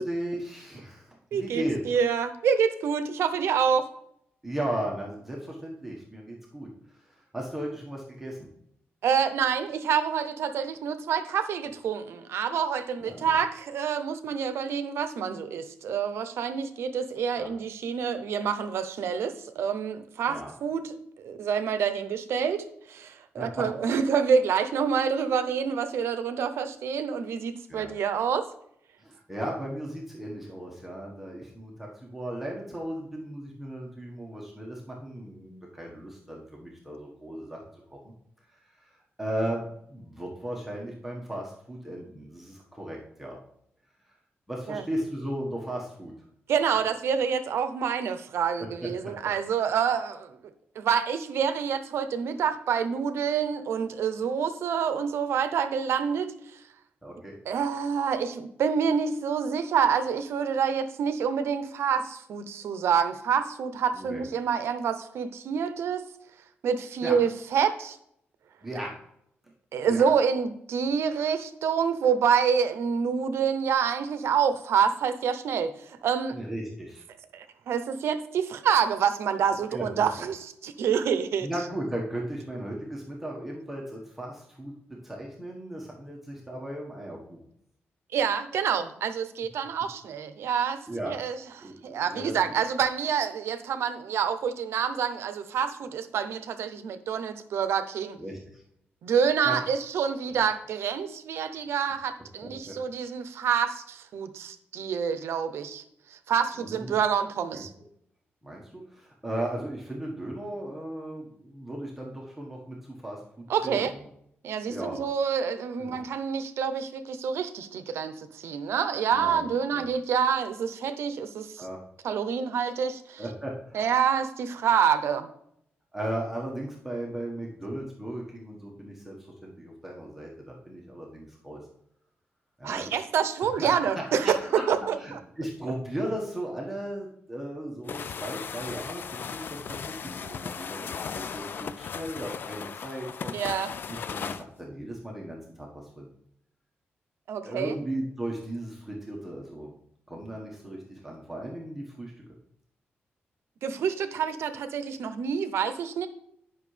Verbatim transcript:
Dich. Wie Wie geht's geht's? dir? Mir geht's gut. Ich hoffe dir auch. Ja, na, selbstverständlich. Mir geht's gut. Hast du heute schon was gegessen? Äh, nein, ich habe heute tatsächlich nur zwei Kaffee getrunken. Aber heute Mittag, Ah, äh, muss man ja überlegen, was man so isst. Äh, wahrscheinlich geht es eher in ja, die Schiene, wir machen was Schnelles. Ähm, Fast ja, Food äh, sei mal dahingestellt. Da können, ja. können wir gleich noch mal drüber reden, was wir darunter verstehen. Und wie sieht's bei Ja. dir aus? Ja, bei mir sieht's ähnlich aus, ja. Da ich nur tagsüber alleine zu Hause bin, muss ich mir dann natürlich immer was Schnelles machen. Habe keine Lust dann für mich, da so große Sachen zu kochen. Äh, Wird wahrscheinlich beim Fast Food enden. Das ist korrekt, ja. Was Ja. verstehst du so unter Fast Food? Genau, das wäre jetzt auch meine Frage gewesen. Also, äh, weil ich wäre jetzt heute Mittag bei Nudeln und äh, Soße und so weiter gelandet. Okay. Äh, ich bin mir nicht so sicher. Also ich würde da jetzt nicht unbedingt Fast Food zu sagen. Fast Food hat für mich Ne. immer irgendwas Frittiertes mit viel Ja, Fett. ja, Äh, So ja. in die Richtung, wobei Nudeln ja eigentlich auch Fast heißt ja schnell. Ähm, Richtig. Es ist jetzt die Frage, was man da so drunter Ja. Na versteht. gut, dann könnte ich mein heutiges Mittag ebenfalls als Fast Food bezeichnen. Es handelt sich dabei um Eierkuchen. Ja, genau. Also es geht dann auch schnell. Ja, es, Ja, äh, ja, wie gesagt, also relativ. bei mir, jetzt kann man ja auch ruhig den Namen sagen, also Fast Food ist bei mir tatsächlich McDonald's, Burger King. Richtig. Döner Ja, ist schon wieder grenzwertiger, hat nicht so okay. diesen Fast Food-Stil, glaube ich. Fast Food sind Hm, Burger und Pommes. Meinst du? Meinst du? Äh, also ich finde, Döner äh, würde ich dann doch schon noch mit zu Fast Food Okay. zählen. Ja, siehst du, Ja, so, äh, man ja. kann nicht, glaube ich, wirklich so richtig die Grenze ziehen, ne? Ja, Nein, Döner geht genau. ja, es ist fettig, es ist Ja. kalorienhaltig. Ja, ist die Frage. Äh, allerdings bei, bei McDonald's, Burger King und so bin ich selbstverständlich auf deiner Seite. Da bin ich allerdings raus. Ah, Ja, ich esse das schon gerne. ich probiere das so alle äh, so zwei, drei Jahre, probiere ich das tatsächlich mal. Weil das geht schnell, da habe keine Zeit von. Ja, Und ich habe dann jedes Mal den ganzen Tag was drin. okay. Irgendwie durch dieses Frittierte, also kommen da nicht so richtig ran. Vor allen Dingen die Frühstücke. Gefrühstückt habe ich da tatsächlich noch nie, weiß ich nicht.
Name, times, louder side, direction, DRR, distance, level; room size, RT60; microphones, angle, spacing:
voice 1, 0.0-1.8 4.4-6.7 7.1-8.5 13.0-13.4 17.3-17.5 20.3-20.5 23.4-23.6 27.7-27.9 29.0-37.6 37.9-38.1 38.5-43.4 44.5-46.1 48.6-48.9 57.0-57.3 63.9-64.2 67.0-67.2 68.6-69.0 69.8-70.1 76.3-77.0 79.7-80.2 81.4-87.4 90.9-91.1 91.6-92.5 98.2-98.6 99.4-99.6 100.3-100.4 102.4-102.7 106.6-106.9 107.5-107.6 108.4-113.9 114.7-115.0 115.8-116.0 119.1-119.9 121.6-121.8 123.2-123.8 125.9-129.2 129.4-131.6 132.6-132.9 133.6-134.7 135.0-143.4 143.9-145.7 145.9-146.1 147.4-149.8 150.1-152.1, right 1 dB, 5° right, -3 dB, 1.4 m, -36 dB
voice 2, 1.3-3.9 9.0-28.5 35.5-35.6 44.7-44.8 46.5-50.4 50.8-56.6 57.5-66.0 66.6-68.0 69.7-76.4 77.3-81.5 88.1-98.2 99.0-105.8 106.1-107.7 113.5-113.9 114.4-121.7 122.0-123.2 123.7-125.3 132.6-134.4 134.7-135.2 143.3-143.7 147.3-147.8 153.6-156.1, right 7 dB, 90° right, 10 dB, 0.7 m, -27 dB
sound 1, 137.9-144.4, left 6 dB, 55° left, 0.3 m, -37 dB
10.5 x 5.7 x 3.3 m, 0.73 s
cardioid pair, 115°, 4 cm